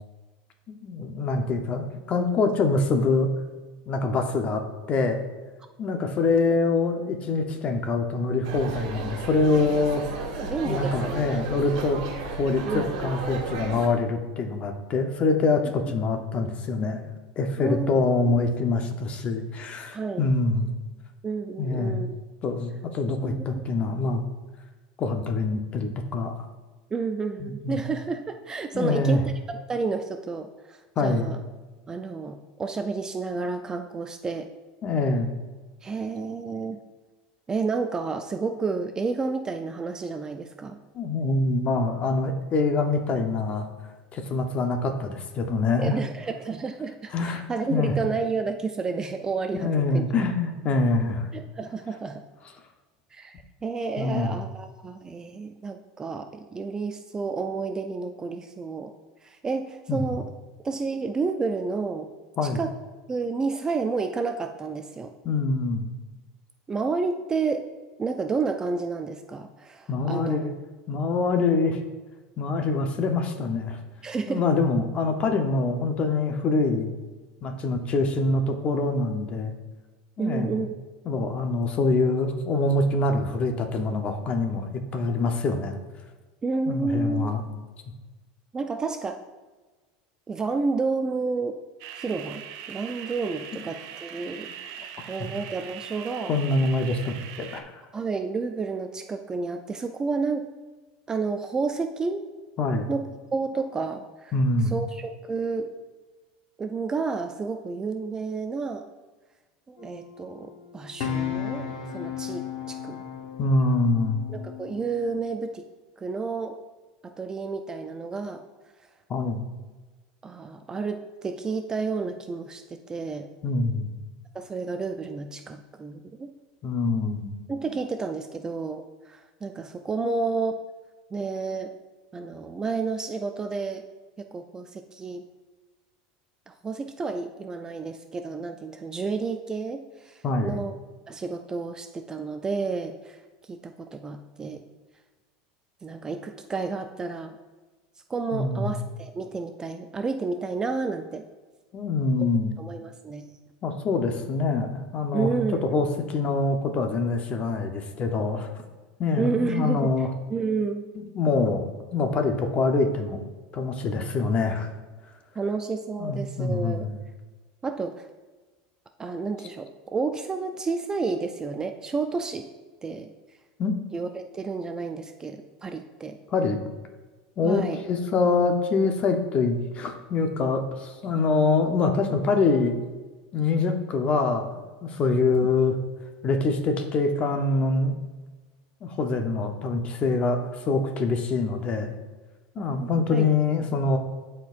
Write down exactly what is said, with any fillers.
なんていうか、観光地を結ぶなんかバスがあって、なんかそれをいちにち券買うと乗り放題なんで、それをそうなんなんか、ですね。ええ乗ると効率よく観光地が回れるっていうのがあって、それであちこち回ったんですよね。エッフェル塔うん。も行きましたし、はい。うん。うんうえんうん。えと、あとどこ行ったっけな、まあ、ご飯食べに行ったりとか、うんうん。その行き当たりばえったりの人と、えはじゃあ、い。あの、おしゃべりしながら観光して、ええへえ、え、なんかすごく映画みたいな話じゃないですか。うん、まあ、あの、映画みたいな結末はなかったですけどえ、なかね。った。始まりとえ内容だけそれで終わりえは特に。ええええうえん、あえーなんか、より一層思い出に残りそう。え、その、うん、私、ルーブルの近はい。くにさえも行かなかったんですよ。うん。周りって、なんかどんな感じなんですか？あ周り、の、周り、周り忘れましたね。まあでも、あの、パリの本当に古い街の中心のところなんで、えうんうん。え、もうあの、そういう趣のある古い建物が他にもいっぱいありますよね。うあの辺ーん。は。なんか確か、ワンドーム広場ワンドームとかっていう、えなんか場所が、こんな名前でしたっけ。はい、ルーブルの近くにあって、そこはなん、あの、宝石はい。の加工とか、うん。装飾がすごく有名な、えっと、場所、その地、地区。うん。なんかこう、有名ブティックのアトリエみたいなのが、はあ、あるって聞いたような気もしてて、い。うん。なんかそれがルーブルの近くうん。って聞いてたんですけど、なんかそこもね、あの、前の仕事で結構宝石、宝石とは言わないですけど、なんていうんですか、ジュエリー系はい。の仕事をしてたので、聞いたことがあって、なんか行く機会があったら、そこうも合わせん。て見てみたい、歩いてみたいなーなんてう思いん。ますね。あ、そうですね。あうの、ちょっとん。宝石のことは全然知らないですけど、ね、うあん。うの、ん。もう、もうパリどこ歩いても楽しいですよね。楽しそうでうす。ん。あと、あ、なんていうんでしょう。大きさが小さいですよね。小都市ってうんん言われてるんじゃないんですけど、パリって。パリ、大きはい。さ小さいというか、あの、まあ確かにパリにじゅっ区は、そういう歴史的景観の保全の多分規制がすごく厳しいので、あ、本当はい。にその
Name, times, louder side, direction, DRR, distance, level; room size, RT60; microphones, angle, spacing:
voice 1, 0.7-3.3 3.9-5.2 5.8-10.0 10.6-12.0 12.4-17.1 17.4-20.8 21.6-22.0 22.4-24.2 25.0-26.5 27.4-27.8 28.7-29.2 31.0-31.3 34.8-35.3 40.9-43.7 44.1-46.0 47.1-47.4 47.7-47.9 49.5-51.3 54.0-54.4 59.9-60.0 62.4-62.6 65.2-65.9 69.9-70.5 70.9-71.8 72.4-73.8 74.3-76.9 77.4-79.6 80.2-80.6 81.1-85.8 86.7-87.4 96.3-97.8 102.6-102.9 104.3-104.7 113.4-114.2 119.1-119.4 123.4-123.9 126.6-127.3 140.2-140.6 148.3-148.8 151.7-152.5 153.6-155.3 155.6-158.5 159.0-160.1 161.0-161.7 161.9-163.2 163.5-164.7 166.0-167.0 173.6-173.8 176.3-176.6 177.4-182.8 183.3-184.5 184.8-185.8 186.2-188.0 188.8-191.9 192.6-194.0, left 3 dB, 30° left, 6 dB, 0.7 m, -25 dB
sound 1, 8.4-13.9, right 3 dB, 90° right, 1.4 m, -33 dB
voice 2, 10.4-11.4 12.7-13.2 15.6-15.7 16.3-16.5 17.6-18.4 19.9-20.3 21.2-22.1 23.2-23.6 26.9-31.4 31.9-34.5 35.8-36.8 37.5-40.8 45.8-50.1 51.3-52.2 53.1-58.9 59.2-60.3 60.6-62.1 62.4-62.8 63.1-65.1 66.7-67.7 68.0-70.4 74.0-74.4 80.2-80.7 86.4-87.3 88.5-89.2 90.3-91.6 92.0-92.4 92.7-94.5 95.1-96.4 97.9-100.5 101.1-102.3 102.9-104.3 104.7-105.7 106.6-108.8 109.7-113.0 114.3-115.7 116.0-116.6 117.0-118.4 120.2-123.3 124.3-126.3 127.5-130.6 131.1-131.7 132.1-133.8 134.2-135.2 136.5-140.7 141.1-143.2 143.5-144.6 145.8-147.4 148.1-151.2 152.2-152.3 152.6-153.4 155.1-155.8 159.2-159.9 160.3-160.9 165.4-166.9 167.6-168.1 169.0-172.5 172.8-173.1 173.9-176.2 177.4-177.8 192.6-193.3, right 4 dB, 15° right, 6 dB, 0.3 m, -30 dB
sound 2, 91.8-97.6, right 9 dB, 65° right, 0.6 m, -41 dB
sound 3, 109.8-115.2, left 8 dB, 65° left, 1.0 m, -35 dB
12.0 x 4.4 x 2.5 m, 1.3 s
supercardioid pair, 140°, 4 cm